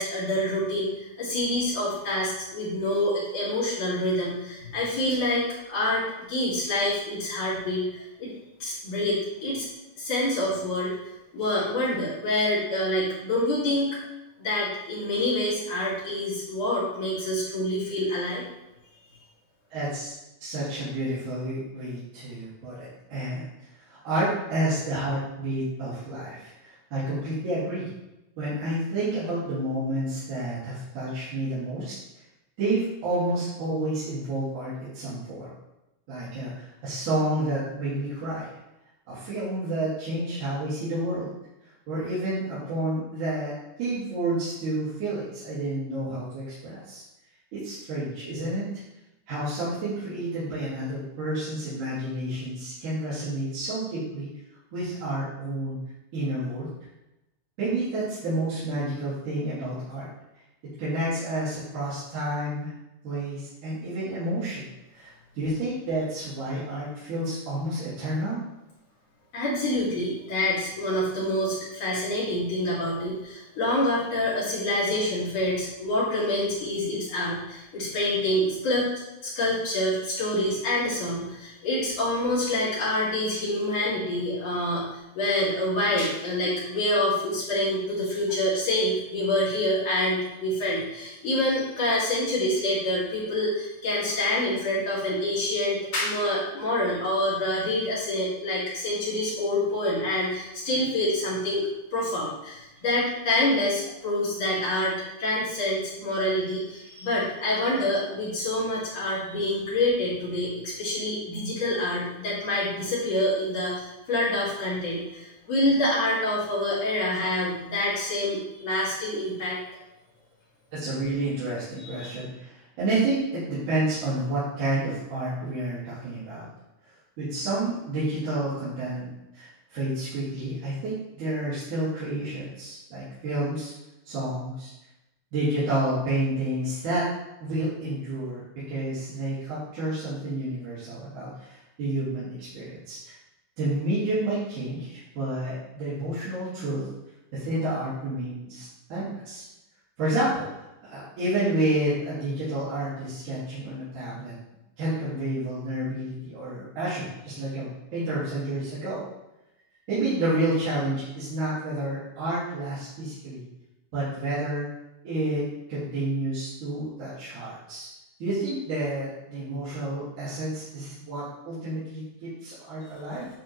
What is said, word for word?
a dull routine, a series of tasks with no emotional rhythm. I feel like art gives life its heartbeat, its breath, its sense of world wo- wonder. Where, uh, like, don't you think that in many ways art is what makes us truly feel alive? That's such a beautiful way way to put it. And art as the heartbeat of life. I completely agree. When I think about the moments that have touched me the most, they've almost always involved art in some form. Like a, a song that made me cry, a film that changed how I see the world, or even a poem that gave words to feelings I didn't know how to express. It's strange, isn't it? How something created by another person's imaginations can resonate so deeply with our own inner world. Maybe that's the most magical thing about art. It connects us across time, place, and even emotion. Do you think that's why art feels almost eternal? Absolutely, that's one of the most fascinating thing about it. Long after a civilization fades, what remains is its art, its painting, sculpt- sculpture, stories, and song. It's almost like art is humanity, uh, where a wide, uh, like way of whispering to the future, saying we were here and we felt. Even uh, centuries later, people can stand in front of an ancient mo- moral or uh, read a cen- like centuries old poem and still feel something profound. That timeless proves that art transcends morality. But I wonder, with so much art being created today, especially digital art that might disappear in the flood of content, will the art of our era have that same lasting impact? That's a really interesting question. And I think it depends on what kind of art we are talking about. With some digital content fades quickly, I think there are still creations like films, songs, digital paintings that will endure because they capture something universal about the human experience. The medium might change, but the emotional truth within the art remains timeless. For example, uh, even with a digital artist sketching on a tablet can convey vulnerability or passion, just like a painter centuries ago. Maybe the real challenge is not whether art lasts physically, but whether it continues to touch hearts. Do you think that the emotional essence is what ultimately keeps art alive?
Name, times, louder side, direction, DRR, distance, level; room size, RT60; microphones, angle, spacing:
voice 1, 0.0-6.0 6.3-8.3 8.6-9.7 10.0-10.9 11.3-14.0 14.4-18.5 69.3-78.9 79.2-84.8 85.1-119.6 121.8-122.2, left 1 dB, 55° left, -9 dB, 3.3 m, -27 dB
voice 2, 19.7-20.1 20.4-27.9 28.4-31.9 32.6-35.5 36.1-38.5 39.1-41.3 41.9-43.5 43.8-47.0 47.5-48.7 49.3-54.3 54.7-55.8 56.1-56.7 57.6-60.1 60.8-62.7 63.0-68.4 120.7-126.5 127.2-133.7 134.0-134.7 135.3-137.0 137.4-138.4 138.7-143.2 143.6-146.9 147.3-149.5 150.0-154.3 154.8-159.0 159.9-163.4 163.9-164.7 165.0-167.9 168.2-173.3, right 1 dB, 75° right, -12 dB, 3.5 m, -30 dB
9.7 x 3.7 x 3.0 m, 0.93 s
omnidirectional pair, 3.6 m